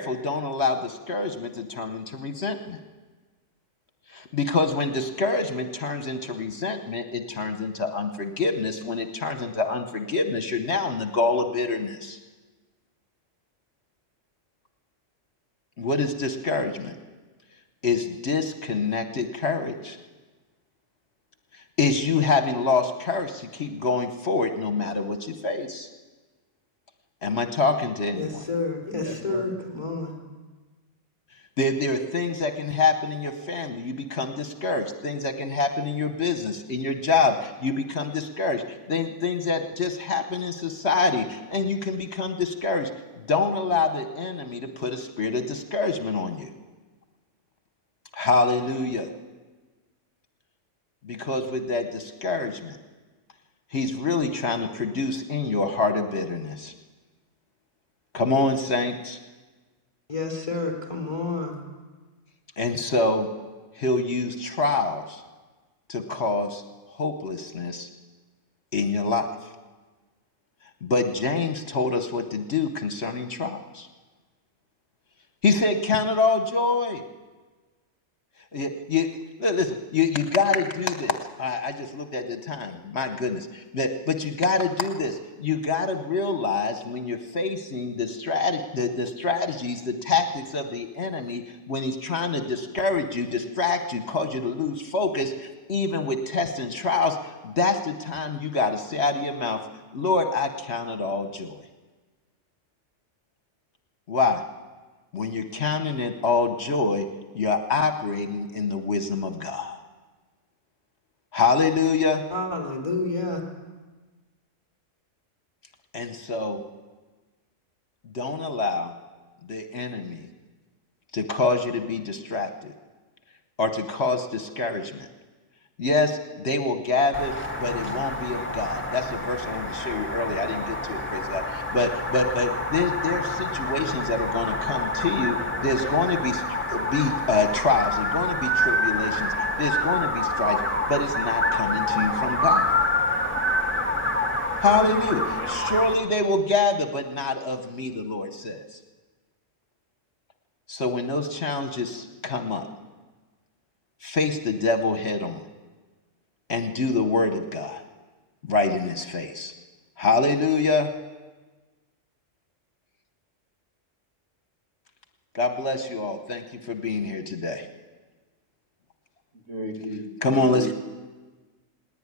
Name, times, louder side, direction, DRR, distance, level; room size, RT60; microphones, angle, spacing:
voice 1, 0.0-2.8 4.1-12.2 15.8-16.9 17.8-20.0 21.8-25.9 27.2-28.4 31.6-42.9 43.2-46.5 48.1-49.1 51.0-52.8 53.7-56.7 58.1-59.2 62.6-63.3 63.8-65.2 65.9-66.6 67.0-67.9 68.7-69.3 70.8-73.9 75.4-77.0 78.5-79.1 79.4-99.6 99.9-101.5 104.1-104.4 105.1-107.1 107.3-109.8 111.3-112.2 115.9-116.6 118.1-118.9 119.5-120.3 121.1-122.7 123.6-125.1 125.8-127.3 127.6-140.6 140.9-142.8 144.6-148.8 150.7-152.7 154.0-155.4 156.5-157.8 158.4-159.5 160.0-160.9 165.3-167.7 170.2-170.7, left 4 dB, 60° left, 7 dB, 1.3 m, -26 dB
voice 2, 28.1-30.2 60.1-61.6 112.3-113.4, left 3 dB, 25° left, 2 dB, 4.2 m, -29 dB
voice 3, 29.0-29.5 169.5-170.7, equal, 70° right, 2 dB, 2.6 m, -33 dB
sound 1, 127.1-145.9, left 1 dB, 10° left, 1.7 m, -27 dB
19.0 x 18.5 x 9.6 m, 1.3 s
omnidirectional pair, 1.3 m